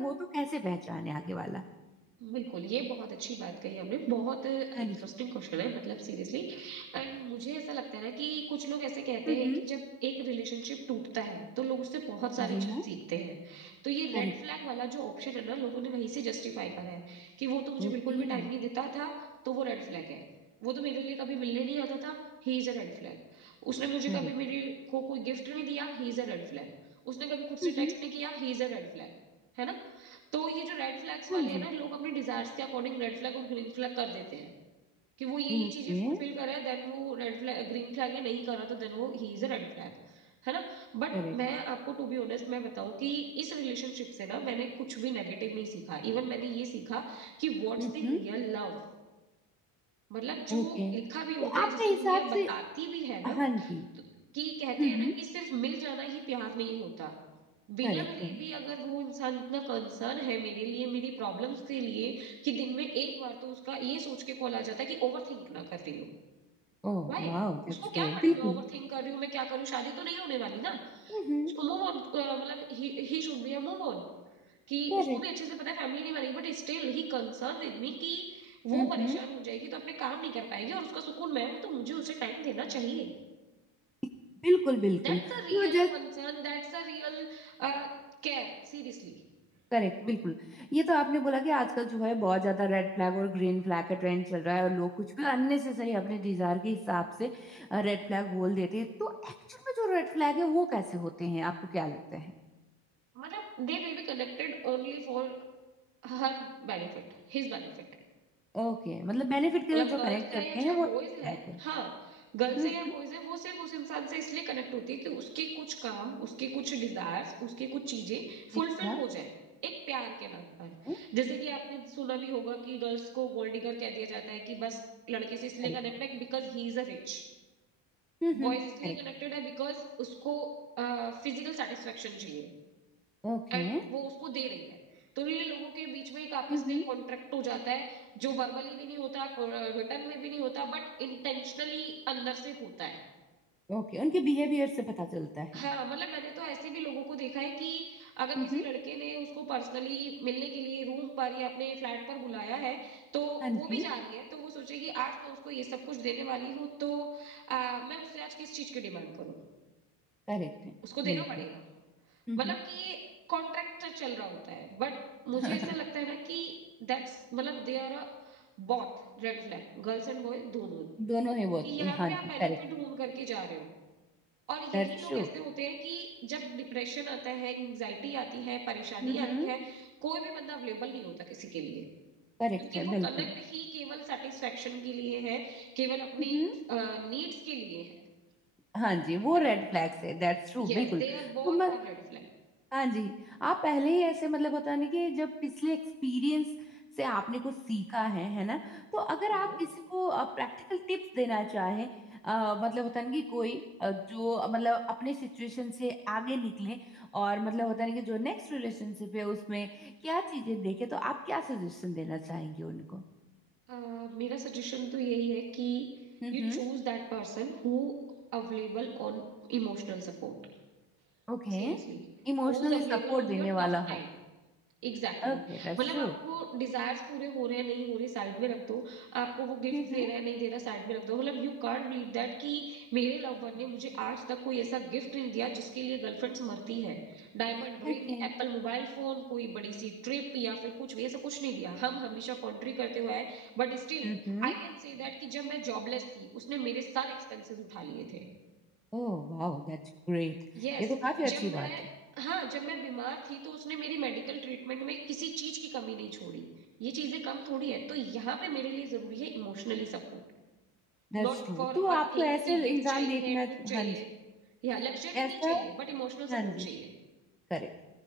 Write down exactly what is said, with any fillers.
वो तो कैसे पहचाने आगे वाला? बिल्कुल, ये बहुत अच्छी बात कही आपने। बहुत हाँ जी। इंटरेस्टिंग क्वेश्चन है मतलब सीरियसली। एंड मुझे ऐसा लगता है ना कि कुछ लोग ऐसे कहते हुँ, हैं हुँ। कि जब एक रिलेशनशिप टूटता है, तो लोग उससे बहुत सारी जी हाँ। चीज़ सीखते हैं। तो ये हाँ रेड जी। फ्लैग वाला जो ऑप्शन है ना, लोगों ने वहीं से जस्टिफाई करा है कि वो तो मुझे बिल्कुल भी ओके। टाइम नहीं देता था, तो वो रेड फ्लैग है। वो तो मेरे लिए कभी मिलने नहीं आता था, he is a red flag. उसने मुझे हाँ कभी जी। मेरे को कोई गिफ्ट नहीं दिया, he is a red flag. उसने कभी खुद हुँ, से हुँ। टेक्स्ट नहीं किया, he is a red flag. है ना? तो ये जो रेड फ्लैग्स हाँ वाले हैं जी। ना, लोग अपने डिज़ायर्स के अकॉर्डिंग रेड फ्लैग और ग्रीन फ्लैग कर देते हैं, कि वो ये-ये चीज़ें ओके। फुलफिल करे देन वो रेड फ्लैग ग्रीन फ्लैग है, नहीं करा तो देन वो he is a red flag. है ना? But correct. मैं आपको टू बी ऑनेस्ट मैं बताऊँ कि इस रिलेशनशिप से ना मैंने कुछ भी नेगेटिव नहीं सीखा। इवन मैंने ये सीखा कि what's hmm, the hmm. Real love, मतलब जो ओके। लिखा भी तो होता है, आपके जिसकी दुनिया हिसाब से बताती भी है ना, हाँ जी। तो कि कहते हुँ, हैं ना हुँ। कि सिर्फ मिल जाना ही प्यार नहीं होता। बिना करेक्ट, मिले करेक्ट। भी अगर वो इंसान इतना कंसर्न है मेरे लिए, मेरी प्रॉब्लम्स के लिए, कि दिन में एक बार तो उसका ये सोच के कॉल आ जाता है कि ओवरथिंक ना कर रही हो। Oh why? वाओ! उसको दैट्स क्या ग्रेट। पड़ेगा बिल्कुल। ओवरथिंक कर रही हूँ, मैं क्या करूँ? शादी तो नहीं होने वाली ना। हुँ, हुँ। उसको मूव ऑन अ, मतलब ही he should be a move on, कि उसको भी करेक्ट। अच्छे से पता है फैमिली नहीं बनेगी, but still he concern with me कि वो हुँ, हुँ। परेशान हो जाएगी तो अपने काम नहीं कर पाएगी और उसका सुकून मैं हूँ, तो मुझे उसे टाइम देना चाहिए। बिल्कुल, बिल्कुल। दैट्स अ तो रियल जैस concern, that's a real a, care seriously. Correct, बिल्कुल। ये तो आपने बोला कि आजकल जो है बहुत ज़्यादा रेड फ्लैग और ग्रीन फ्लैग का ट्रेंड चल रहा है और लोग कुछ भी अननेसेसरी अपने डिज़ायर के हिसाब से अ, रेड फ्लैग बोल देते हैं। तो एक्चुअल में जो रेड फ्लैग है वो कैसे होते हैं? आपको क्या लगता है? मतलब they will be connected only for her benefit, his benefit. Okay, मतलब बेनिफिट के लिए मतलब जो गर्ल्स कनेक्ट है या करते हैं चाहे वो बॉयज है, फ्लैग है। हाँ, गर्ल्स हुँ, है या हुँ। बॉयज है, वो सिर्फ उस इंसान से इसलिए कनेक्ट होती है कि उसके कुछ काम, उसके कुछ डिजायर्स, उसके कुछ चीजें फुलफिल अच्छा, हो जाए, एक प्यार के नाम पर। हुँ, जैसे कि आपने सुना भी होगा कि गर्ल्स को गोल्ड डिगर कह दिया जाता है, कि बस लड़के से इसलिए करेक्ट। कनेक्ट है because he is a rich. Hmm, hmm, boys इसलिए करेक्ट। कनेक्टेड है बिकॉज उसको फिजिकल सेटिस्फेक्शन चाहिए ओके। एंड वो उसको दे रही है। तो ये लोगों के बीच में एक हुँ, आपस में हुँ। कॉन्ट्रैक्ट हो जाता है, जो वर्बली भी नहीं होता, रिटर्न में भी नहीं होता, बट इंटेंशनली अंदर से होता है। ओके, उनके बिहेवियर से पता चलता है। हाँ, मतलब मैंने तो ऐसे भी लोगों को देखा है कि अगर हुँ, किसी हुँ। लड़के ने उसको पर्सनली मिलने के लिए रूम पर या अपने फ्लैट पर बुलाया है, तो हाँ वो भी जी। जा रही है, तो वो सोचेगी आज मैं उसको ये सब कुछ देने वाली हूँ, तो अ, मैं उससे आज किस चीज़ की डिमांड करूँ? करेक्ट है, उसको देना बिल्कुल। पड़ेगा। हुँ, हुँ। मतलब कि ये कॉन्ट्रैक्ट चल रहा होता है, बट मुझे ऐसा लगता है ना कि दैट्स मतलब they are a both red flag, girls and boy दोनों, दोनों ही कि होते हैं। यहाँ हाँ पे आप जी, करेक्ट। बेनिफिट ढूंढ करके जा रहे हो। और यही दैट्स लोग ट्रू। ऐसे होते हैं कि जब डिप्रेशन आता है, एंग्जाइटी आती है, हुँ, परेशानी आती हुँ। है, कोई भी बंदा अवेलेबल नहीं होता किसी के लिए, करेक्ट क्योंकि है, वो बिल्कुल। कनेक्ट ही केवल सेटिस्फेक्शन के लिए है, केवल हुँ, अपनी हुँ। नीड्स के लिए है। हाँ जी, वो रेड फ्लैग्स है, दैट्स ट्रू, यस, बिल्कुल। दे आर तो बोथ मैं आर रेड फ्लैग। हाँ जी, आप पहले ही ऐसे मतलब होता है ना कि जब पिछले एक्सपीरियंस से आपने कुछ सीखा है, है ना? तो अगर आप किसी को अ, प्रैक्टिकल टिप्स देना चाहें अ, मतलब होता है ना कि कोई अ, जो अ, मतलब अपने सिचुएशन से आगे निकले और मतलब होता है ना कि जो नेक्स्ट रिलेशनशिप है उसमें क्या चीज़ें देखें, तो आप क्या सजेशन देना चाहेंगे उनको? अ, मेरा सजेशन तो यही है कि हुँ, you hmm. Choose that person who available on emotional support, okay, seriously, who is emotionally available support on your देने टफ वाला हो। Time. Exactly okay, exactly. That's मतलब ट्रू। आपको डिजायर्स पूरे हो रहे हैं नहीं हो रहे साइड में रख दो, आपको वो हुँ, गिफ्ट दे हुँ। रहा है नहीं दे रहा साइड में रख दो। मतलब यू कांट बिलीव दैट कि मेरे लव वन ने मुझे आज तक कोई ऐसा गिफ्ट नहीं दिया जिसके लिए गर्लफ्रेंड्स मरती है। Diamond ring, okay. Apple mobile phone, कोई बड़ी सी ट्रिप या फिर कुछ भी, ऐसा कुछ नहीं दिया। हम हमेशा कॉन्ट्री करते हुए आए, but still hmm, hmm. I can say that कि जब मैं जॉबलेस थी उसने मेरे सारे एक्सपेंसेस उठा लिए थे। Oh wow! That's great. ये यस, तो काफ़ी जब अच्छी बात मैं है। हाँ, जब मैं बीमार थी तो उसने मेरी मेडिकल ट्रीटमेंट में किसी चीज़ की कमी नहीं छोड़ी। ये चीज़ें कम थोड़ी है, तो यहाँ पे मेरे लिए ज़रूरी है emotionally support, that's not true. For तो अ आपको थिंग ऐसे कि गिफ्ट इंसान चाहिए, देखना ट्रिप हाँ चाहिए जी, या लग्ज़री नहीं ऐसा चाहिए, बट इमोशनल हाँ सपोर्ट जी, चाहिए। करेक्ट।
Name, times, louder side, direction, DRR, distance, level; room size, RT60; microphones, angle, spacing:
voice 1, 0.0-1.6 4.7-5.0 9.3-9.6 12.4-12.8 14.1-14.3 17.8-18.5 24.1-24.3 27.6-27.9 31.3-31.7 35.5-36.2 41.1-41.3 47.8-48.2 50.5-51.0 51.4-52.5 53.2-53.9 54.8-55.1 57.8-58.4 66.8-68.6 71.1-71.5 74.9-75.2 78.7-79.2 84.4-85.2 85.5-85.9 89.7-102.3 108.5-110.9 111.2-111.6 112.6-112.7 118.8-119.0 120.8-121.0 125.6-125.8 128.2-128.6 128.8-129.0 133.2-133.8 136.5-136.8 143.7-144.7 145.0-145.6 148.4-148.6 153.4-153.8 160.3-160.7 161.0-161.2 162.3-162.5 165.4-165.7 171.0-172.6 174.7-175.3 179.0-179.5 182.4-183.3 186.3-186.5 188.7-191.0 191.4-191.7 192.7-213.0 216.2-216.6 221.3-221.8 222.3-224.0 225.2-226.1 229.7-230.1 237.8-238.3 244.0-244.5 248.9-249.8 250.1-251.7 261.1-264.0 265.1-265.6 266.3-266.7 267.5-267.7, equal, ahead, 4 dB, 0.5 m, -32 dB
voice 2, 2.2-20.2 20.6-26.7 27.0-29.1 29.5-34.5 35.2-48.8 50.1-53.7 54.3-57.2 57.7-66.1 67.1-67.4 67.7-71.2 71.5-74.1 74.7-83.1 85.0-87.9 88.2-89.2 103.1-105.4 106.0-107.9 109.7-119.3 119.6-124.8 125.1-127.2 128.3-132.5 133.5-143.0 145.5-159.4 160.8-161.6 162.4-163.0 163.3-165.0 165.3-170.9 171.6-173.7 174.5-181.8 182.6-186.4 186.7-188.0 189.3-189.5 190.6-192.2 199.3-199.6 213.7-216.0 216.3-218.0 218.3-219.2 219.5-220.4 221.5-222.0 222.5-224.1 224.8-248.3 250.6-250.9 251.2-251.8 252.2-256.5 256.8-260.2 261.2-264.1 264.6-266.9, right 8 dB, 60° right, -3 dB, 2.3 m, -36 dB
16.5 x 15.5 x 5.0 m, 1.1 s
cardioid pair, 150°, 43 cm